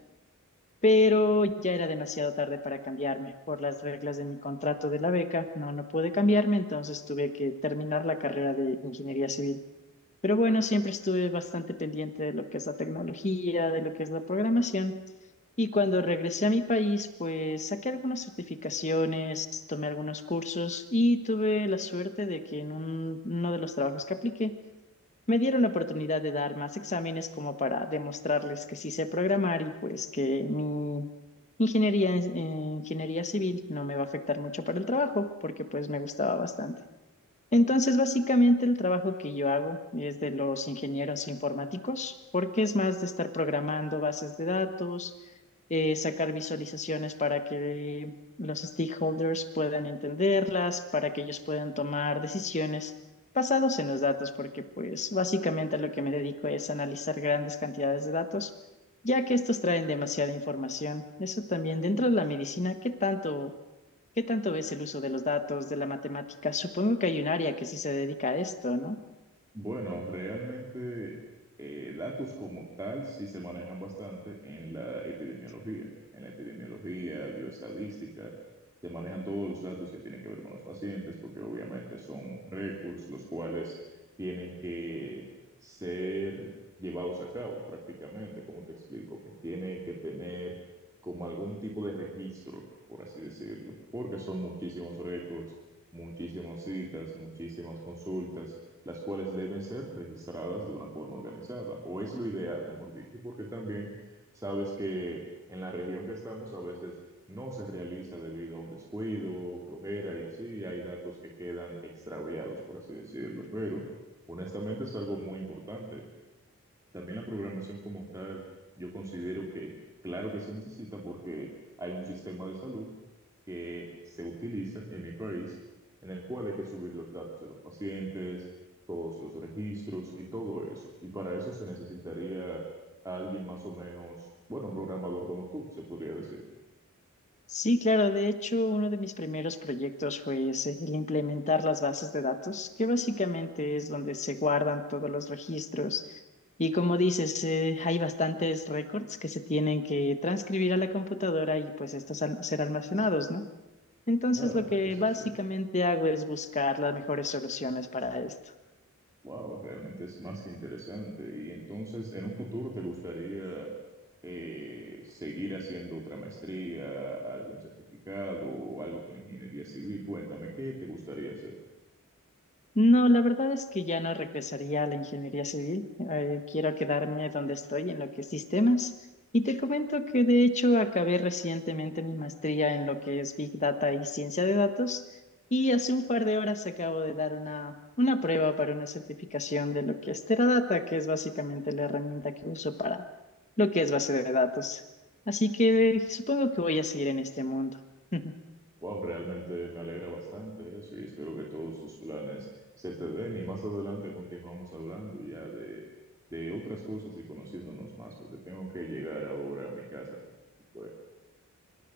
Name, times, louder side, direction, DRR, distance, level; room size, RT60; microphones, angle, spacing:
voice 1, 0.8-9.6 10.2-15.0 15.6-24.5 25.3-31.1 31.6-36.8 37.5-45.1 45.7-52.9 53.3-58.5 59.0-63.5 64.2-69.0 137.5-146.1 146.6-153.4 154.1-158.3 172.7-178.9 179.3-185.0 185.5-189.0 189.3-193.0 193.6-194.8 195.3-197.7 198.1-198.3, left 2 dB, 30° left, 10 dB, 1.4 m, -28 dB
voice 2, 69.5-71.1 71.6-78.3 78.8-83.8 84.2-85.2 85.6-86.5 86.8-90.5 91.0-92.6 92.9-95.5 95.9-98.5 98.8-103.9 104.3-105.2 105.5-107.0 107.3-113.8 114.3-116.0 116.9-118.4 118.8-119.7 120.0-121.5 121.8-122.9 123.5-125.6 126.0-128.5 128.9-132.6 133.0-136.4 154.3-155.1 159.2-163.7 164.2-167.6 167.9-171.5 198.8-202.5 202.8-205.8 206.3-210.3 210.7-210.9, right 1 dB, 15° right, -1 dB, 2.7 m, -38 dB
25.5 x 25.0 x 6.4 m, 1.1 s
head